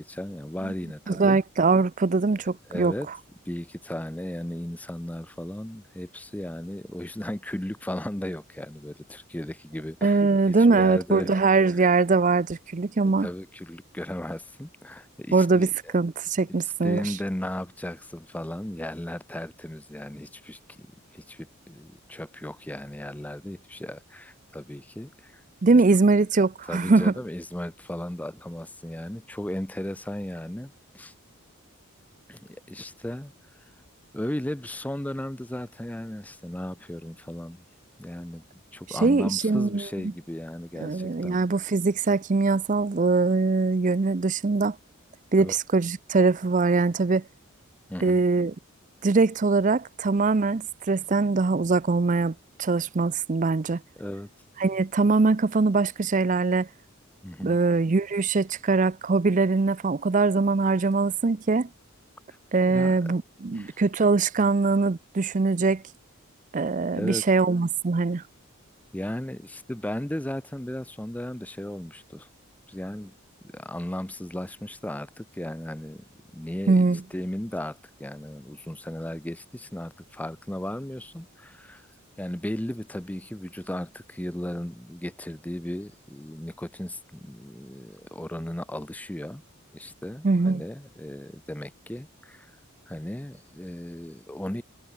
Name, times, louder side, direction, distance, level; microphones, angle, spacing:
voice 1, 0.0-1.4 2.7-3.1 3.5-10.2 10.5-11.4 11.8-11.9 13.0-15.9 16.8-20.9 21.1-25.4 25.7-25.8 26.7-31.1 32.3-33.3 34.1-37.6 38.0-38.4 38.7-41.4 45.4-45.6 47.9-48.2 54.0-54.3 57.2-57.6 62.7-63.1 63.5-63.8 66.9-67.3 68.9-72.3 72.7-73.1 73.4-76.0 76.3-81.9 82.2-89.4 89.7-92.5 92.9-94.6, left 1 dB, 5° left, 0.6 m, -36 dB
voice 2, 1.1-2.9 10.0-13.3 15.3-17.1 25.6-27.1 38.9-39.9 40.8-44.8 45.3-47.2 48.0-48.5 49.0-53.8 54.6-56.7 57.4-61.7 62.5-65.8 66.5-68.2 76.7-77.0 90.2-90.6, right 3 dB, 35° right, 0.5 m, -22 dB
head